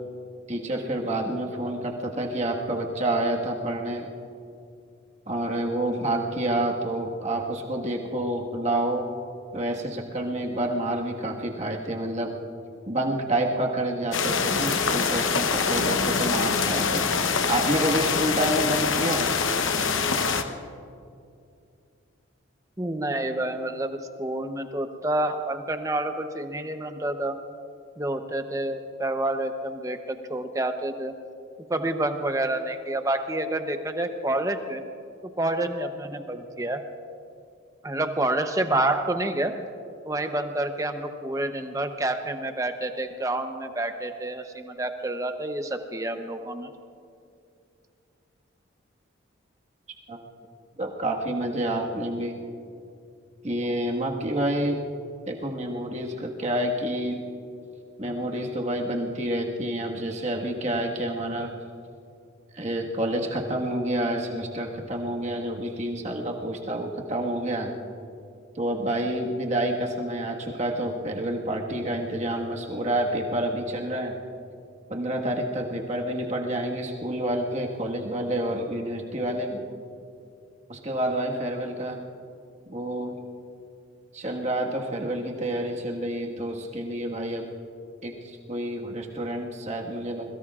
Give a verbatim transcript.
Teacher फिर बाद में फ़ोन करता था कि आपका बच्चा आया था पढ़ने और वो भाग गया, तो आप उसको देखो, बुलाओ। तो ऐसे चक्कर में एक बार मार भी काफ़ी खाए थे, मतलब बंक टाइप का कर जाते थे। आपने कभी स्कूल टाइम में बंक किया? नहीं भाई, मतलब स्कूल में तो उतना बंक करने वाला कोई सीन ही नहीं बनता था। जो होते थे घर वाले एकदम गेट तक छोड़ के आते थे, तो कभी बंक वगैरह नहीं किया। बाकी अगर देखा जाए कॉलेज में, तो कॉलेज में अपने ने बंक किया, मतलब कॉलेज से बाहर तो नहीं गए, वहीं बंद करके हम लोग पूरे दिन भर कैफे में बैठे थे, ग्राउंड में बैठे थे, हंसी मजाक चल रहा था, ये सब किया हम लोगों ने। तब काफ़ी मज़े आपने भी किए। बाकी भाई देखो, मेमोरीज का क्या है कि मेमोरीज तो भाई बनती रहती हैं। अब जैसे अभी क्या है कि हमारा कॉलेज ख़त्म हो गया है, सेमेस्टर ख़त्म हो गया, जो भी तीन साल का कोर्स था वो ख़त्म हो गया है। तो अब भाई विदाई का समय आ चुका है, तो फेयरवेल पार्टी का इंतज़ाम बस हो रहा है। पेपर अभी चल रहा है, पंद्रह तारीख तक पेपर भी निपट जाएंगे, स्कूल वाले, कॉलेज वाले और यूनिवर्सिटी वाले। उसके बाद भाई फेयरवेल का वो चल रहा है, तो फेयरवेल की तैयारी चल रही है। तो उसके लिए भाई अब एक कोई रेस्टोरेंट शायद मुझे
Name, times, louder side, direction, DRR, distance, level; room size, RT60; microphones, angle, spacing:
voice 1, 0.5-4.1 5.3-9.1 9.5-12.3 12.9-17.1 17.5-19.3 50.1-50.2 50.8-52.4 53.4-54.8 55.3-57.2 58.0-61.5 62.5-67.7 68.5-74.1 74.9-79.6 80.7-82.0 82.7-83.2 84.1-87.5 88.0-90.2, right 1 dB, 35° right, 0 dB, 1.6 m, -28 dB
sound 1, 14.1-20.4, left 5 dB, 80° left, 1.0 m, -24 dB
voice 2, 22.8-27.4 28.0-31.1 31.7-34.8 35.4-36.8 37.8-39.5 40.0-46.7, right 1 dB, 15° right, 6 dB, 0.8 m, -28 dB
26.5 x 22.0 x 2.5 m, 2.4 s
head